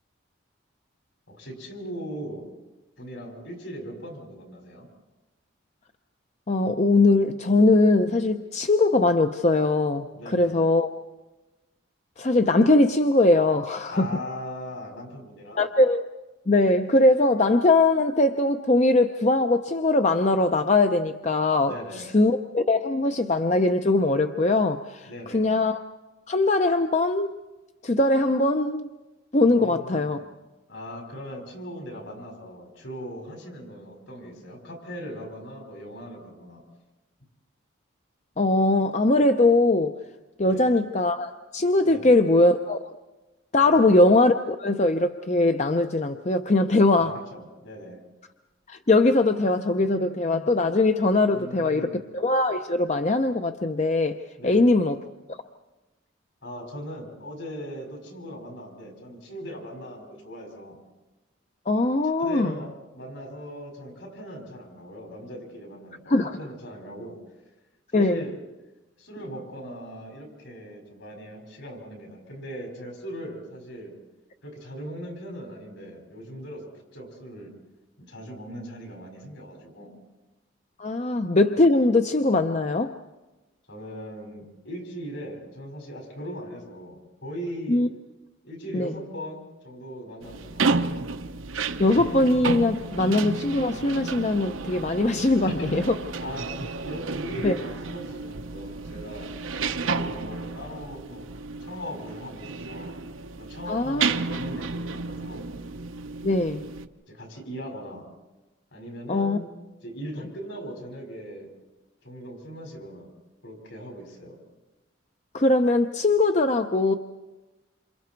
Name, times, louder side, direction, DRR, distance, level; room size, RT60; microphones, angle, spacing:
voice 1, 1.3-2.5 3.0-4.9 10.1-10.6 13.9-15.7 21.6-22.1 25.1-25.5 29.5-30.2 30.7-36.6 40.4-40.7 41.8-42.2 43.6-43.9 46.9-48.0 51.3-52.0 54.4-54.7 56.4-60.8 62.0-67.2 67.9-68.4 69.0-73.9 74.4-77.6 78.0-80.0 83.7-87.8 88.4-90.9 95.4-99.3 99.8-101.3 101.6-103.0 103.4-105.5 107.1-108.1 108.7-109.5 109.8-111.5 112.0-113.1 113.4-114.4, equal, 70° left, 2 dB, 5.7 m, -39 dB
voice 2, 6.5-10.9 12.2-14.1 15.6-16.1 16.5-25.8 26.3-27.4 27.8-28.9 29.3-30.2 38.4-40.0 40.4-42.8 43.5-47.1 48.7-55.0 61.7-62.5 66.1-66.4 67.9-68.2 80.8-82.9 87.7-87.9 88.7-88.9 91.8-96.0 97.4-97.5 103.7-104.0 106.2-106.6 109.1-109.4 115.3-116.9, left 2 dB, 35° left, 7 dB, 0.7 m, -21 dB
sound 1, 90.2-106.9, right 4 dB, 85° right, 1.0 m, -32 dB
28.0 x 27.5 x 4.6 m, 1.1 s
head